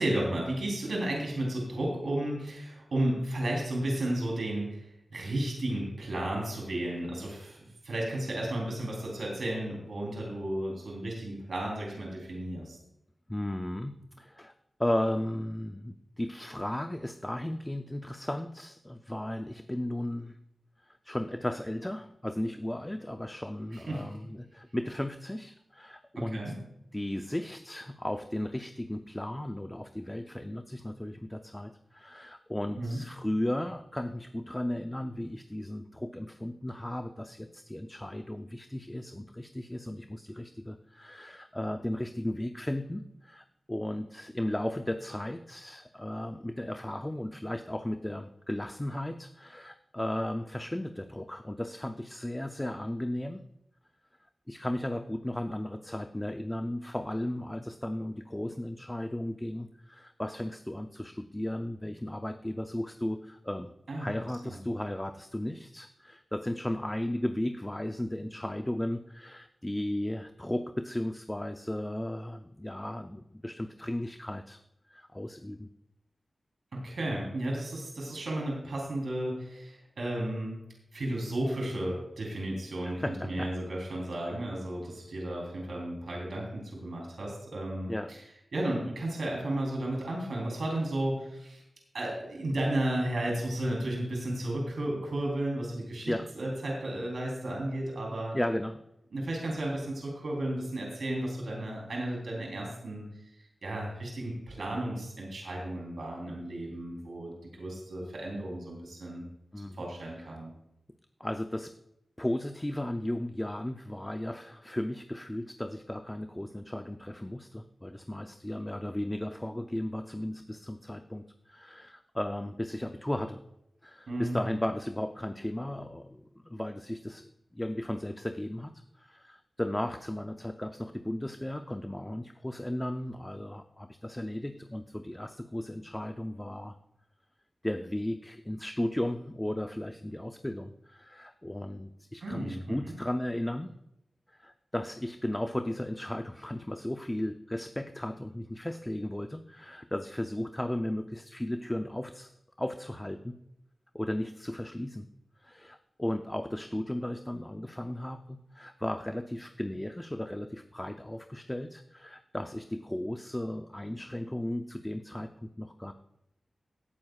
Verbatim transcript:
Erzähl doch mal, wie gehst du denn eigentlich mit so Druck um, um vielleicht so 'n bisschen so den richtigen Plan zu wählen? Also, v vielleicht kannst du ja erst mal 'n bisschen was dazu erzählen, worunter du so 'n richtigen Plan, sage ich mal, definierst. Mhm. Ähm, die Frage ist dahingehend interessant, weil ich bin nun schon etwas älter, also nicht uralt, aber schon, ähm, Mitte fünfzig und Okay. die Sicht auf den richtigen Plan oder auf die Welt verändert sich natürlich mit der Zeit. Und Mhm. früher kann ich mich gut dran erinnern, wie ich diesen Druck empfunden habe, dass jetzt die Entscheidung wichtig ist und richtig ist und ich muss die richtige äh, den richtigen Weg finden. Und im Laufe der Zeit, äh, mit der Erfahrung und vielleicht auch mit der Gelassenheit, ähm, verschwindet der Druck. Und das fand ich sehr, sehr angenehm. Ich kann mich aber gut noch an andere Zeiten erinnern, vor allem als es dann um die großen Entscheidungen ging. Was fängst du an zu studieren? Welchen Arbeitgeber suchst du? Ähm, Ah, heiratest interessant. du, heiratest du nicht? Das sind schon einige wegweisende Entscheidungen, die Druck beziehungsweise, ja, bestimmte Dringlichkeit ausüben. Okay, ja, das ist das ist schon mal 'ne passende, ähm, philosophische Definition, könnte man ja sogar schon sagen. Also, dass du dir da auf jeden Fall 'n paar Gedanken zu gemacht hast. Ähm, Ja. ja, dann kannst du ja einfach mal so damit anfangen. Was war denn so, äh, in deiner ja, jetzt musst du natürlich 'n bisschen zurückkur kurbeln, was so die Ja. Geschichts äh, Zeit äh, Leiste angeht, aber, Ja, genau. ne, vielleicht kannst du ja 'n bisschen zurückkurbeln, 'n bisschen erzählen, was so deine eine deiner ersten, ja, richtigen Planungsentscheidungen waren im Leben, wo die größte Veränderung so 'n bisschen zum Mhm. Vorschein kam. Also, das Positive an jungen Jahren war ja f für mich gefühlt, dass ich gar keine großen Entscheidungen treffen musste, weil das meiste ja mehr oder weniger vorgegeben war, zumindest bis zum Zeitpunkt, ähm, bis ich Abitur hatte. Bis Mhm. dahin war das überhaupt kein Thema, weil das sich das irgendwie von selbst ergeben hat. Danach, zu meiner Zeit, gab's noch die Bundeswehr, konnte man auch nicht groß ändern, also habe ich das erledigt. Und so die erste große Entscheidung war der Weg ins Studium oder vielleicht in die Ausbildung. Und ich kann mich gut Mhm. dran erinnern, dass ich genau vor dieser Entscheidung manchmal so viel Respekt hatte und mich nicht festlegen wollte, dass ich versucht habe, mir möglichst viele Türen aufz aufzuhalten oder nichts zu verschließen. Und auch das Studium, das ich dann angefangen habe, war relativ generisch oder relativ breit aufgestellt, dass ich die große Einschränkung zu dem Zeitpunkt noch gar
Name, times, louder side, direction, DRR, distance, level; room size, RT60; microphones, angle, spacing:
voice 1, 0.0-12.8 23.7-24.0 26.2-26.5 32.8-33.0 63.9-64.1 64.4-64.6 76.7-80.6 80.9-88.2 88.5-91.6 91.9-98.3 99.1-103.0 103.6-109.2 109.8-110.5 124.1-124.4 142.2-142.9, right 1 dB, 85° right, -1 dB, 3.5 m, -33 dB
voice 2, 13.3-14.5 14.8-20.4 20.9-26.5 26.9-53.4 54.5-63.7 64.0-74.6 74.9-75.7 82.8-83.5 87.9-88.1 96.0-96.3 98.3-98.8 109.5-109.8 111.2-111.7 112.2-123.4 123.8-128.7 129.0-136.7 137.6-143.7 144.4-153.4 153.9-155.0 155.4-165.9, left 1 dB, 15° left, 7 dB, 0.5 m, -35 dB
17.0 x 9.4 x 2.4 m, 0.82 s
wide cardioid pair, 75°, 0 cm